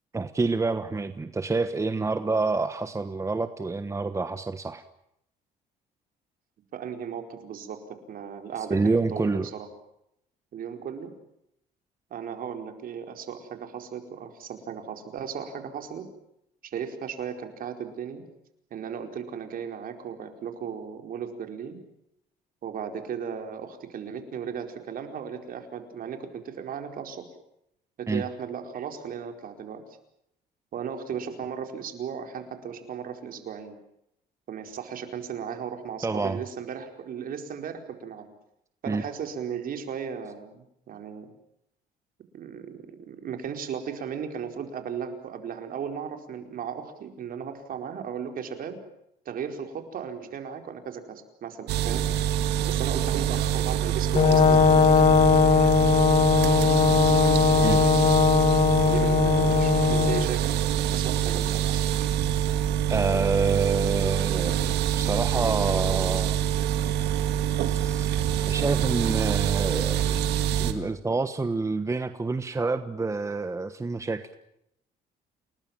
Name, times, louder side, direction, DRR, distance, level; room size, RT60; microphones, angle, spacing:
voice 1, 0.1-4.8 8.7-9.5 28.1-28.2 36.0-36.4 38.9-39.0 57.6-57.9 62.9-66.4 67.7-68.1 68.5-70.3 70.6-74.2, right 3 dB, 15° right, 10 dB, 1.3 m, -27 dB
voice 2, 6.7-9.7 10.5-11.1 12.1-16.1 16.6-18.2 18.7-21.8 22.6-27.2 28.0-29.8 30.7-33.8 34.5-38.3 38.8-41.3 42.3-48.8 49.2-52.1 52.7-54.8 57.6-57.9 58.8-60.5 60.9-61.8, right 7 dB, 55° right, 5 dB, 4.7 m, -36 dB
sound 1, 51.7-70.7, right 10 dB, 80° right, 2.3 m, -25 dB
Brass instrument, 54.1-60.3, left 6 dB, 40° left, 1.4 m, -20 dB
29.5 x 20.0 x 7.4 m, 0.80 s
cardioid pair, 110°, 17 cm